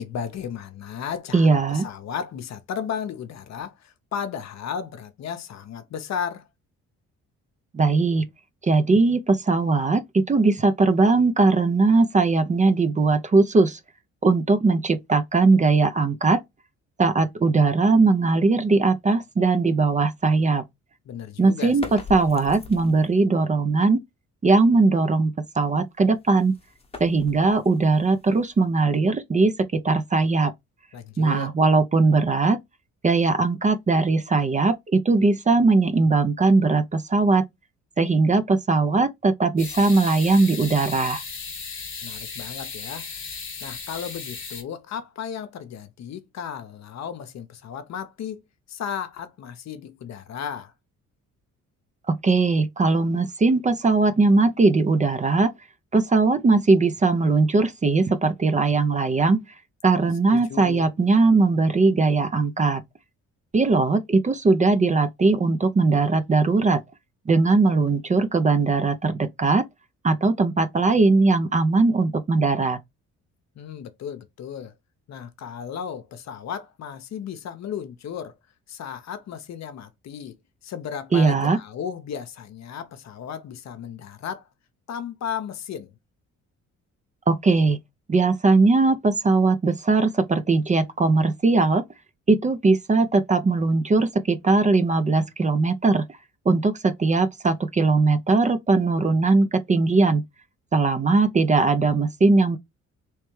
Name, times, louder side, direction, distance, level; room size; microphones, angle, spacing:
voice 1, 0.0-6.5 21.1-22.0 30.9-31.5 42.0-43.1 43.6-48.4 48.7-50.7 60.3-60.8 73.6-74.7 75.1-78.3 78.7-80.4 80.6-84.5 84.9-86.0, left 8 dB, 60° left, 0.8 m, -34 dB
voice 2, 1.3-1.9 7.7-8.2 8.6-13.8 14.2-16.4 17.0-20.6 21.4-21.8 22.1-24.0 24.4-26.5 27.0-30.5 31.2-32.6 33.0-37.4 38.0-41.2 52.1-55.5 55.9-59.4 59.8-62.8 63.5-66.8 67.3-69.6 70.0-72.8 81.1-81.6 87.3-87.8 88.1-91.8 92.3-96.0 96.5-100.2 100.7-102.6, right 3 dB, 25° right, 0.5 m, -20 dB
sound 1, 21.6-23.2 25.9-28.9, left 3 dB, 20° left, 0.9 m, -42 dB
sound 2, 39.6-44.6, left 5 dB, 45° left, 1.1 m, -36 dB
3.2 x 3.2 x 3.1 m
cardioid pair, 90°, 30 cm